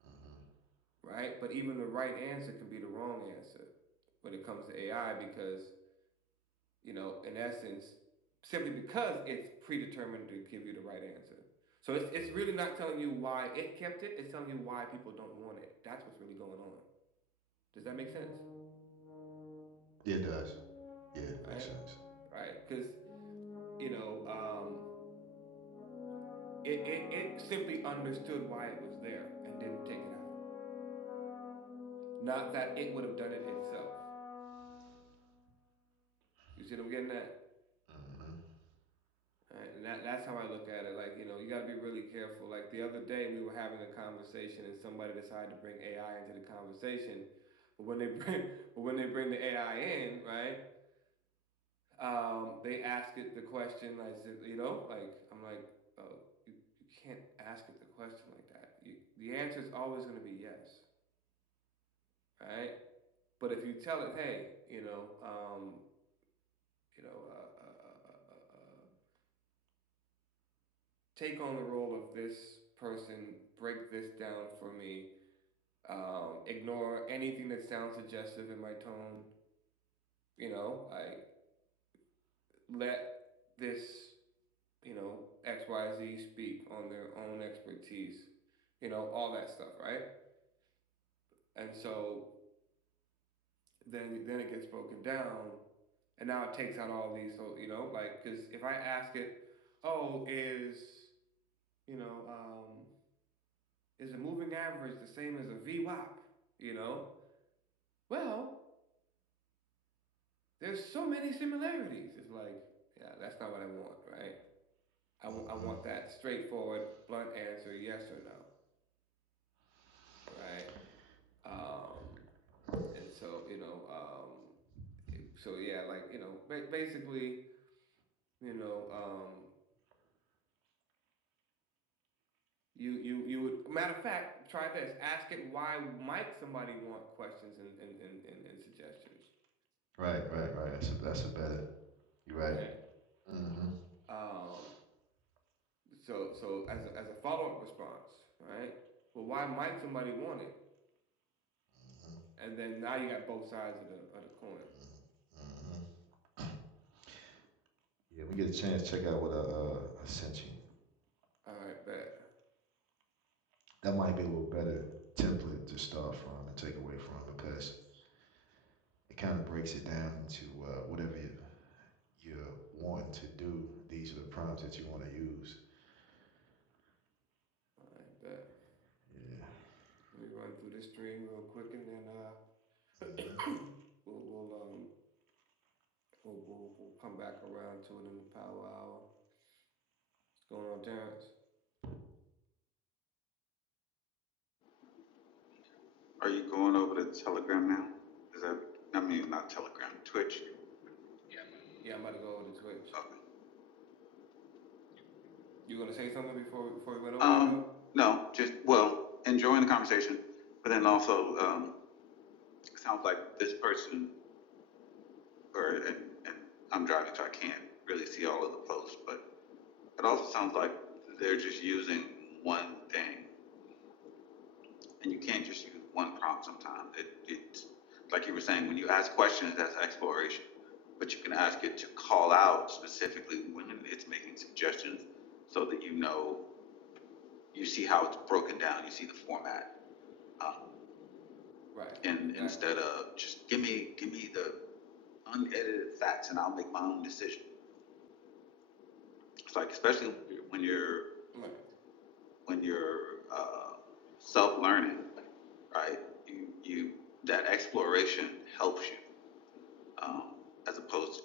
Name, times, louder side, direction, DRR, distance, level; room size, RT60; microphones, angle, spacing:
voice 1, 0.0-0.4 20.0-20.6 21.1-22.0 37.9-38.4 115.5-115.7 119.9-120.8 122.6-123.2 140.0-141.7 142.3-142.6 143.3-143.7 144.5-144.7 151.8-152.2 154.7-155.0 155.3-155.8 156.4-156.6 157.0-157.4 158.1-160.6 163.8-164.9 165.2-168.0 169.2-171.5 171.8-171.9 172.2-175.6 179.1-179.8 183.0-183.4 191.8-191.9, right 3 dB, 90° right, 4 dB, 2.7 m, -40 dB
voice 2, 1.0-3.7 4.2-5.7 6.8-7.9 8.4-11.4 11.8-16.8 17.8-18.3 21.4-21.7 22.3-22.9 23.8-24.8 26.6-30.3 32.2-33.9 36.6-37.3 39.5-47.3 47.8-50.6 52.0-55.6 56.0-56.2 56.5-56.6 56.9-57.6 58.0-60.8 62.4-62.7 63.4-65.8 66.9-68.9 71.2-75.1 75.8-79.2 80.4-81.2 82.7-83.1 83.6-84.1 84.8-88.3 88.8-90.1 91.6-92.2 93.9-95.6 96.2-99.3 99.8-101.1 101.9-102.9 104.0-106.1 106.6-107.0 108.1-108.5 110.6-112.6 113.0-114.3 115.2-118.4 120.3-120.7 121.4-122.2 122.9-124.5 125.1-127.4 128.4-129.5 132.8-139.1 142.5-142.8 144.1-144.7 146.0-148.7 149.1-150.5 152.4-154.7 161.5-162.3 177.8-178.5 180.1-182.4 183.0-183.7 184.1-184.9 186.2-189.0 190.5-191.3 201.8-202.9 205.7-207.6 241.7-242.0 242.3-242.7 251.3-251.6, right 5 dB, 35° right, 5 dB, 1.8 m, -42 dB
sound 1, 17.8-35.4, left 7 dB, 20° left, 4.2 m, -48 dB
voice 3, 196.2-201.9 202.9-205.7 207.2-207.6 207.9-214.2 214.5-215.2 215.5-248.5 248.8-251.4 252.0-261.2, left 10 dB, 45° left, 10 dB, 1.0 m, -35 dB
12.0 x 7.1 x 7.3 m, 0.86 s
cardioid pair, 175°, 12 cm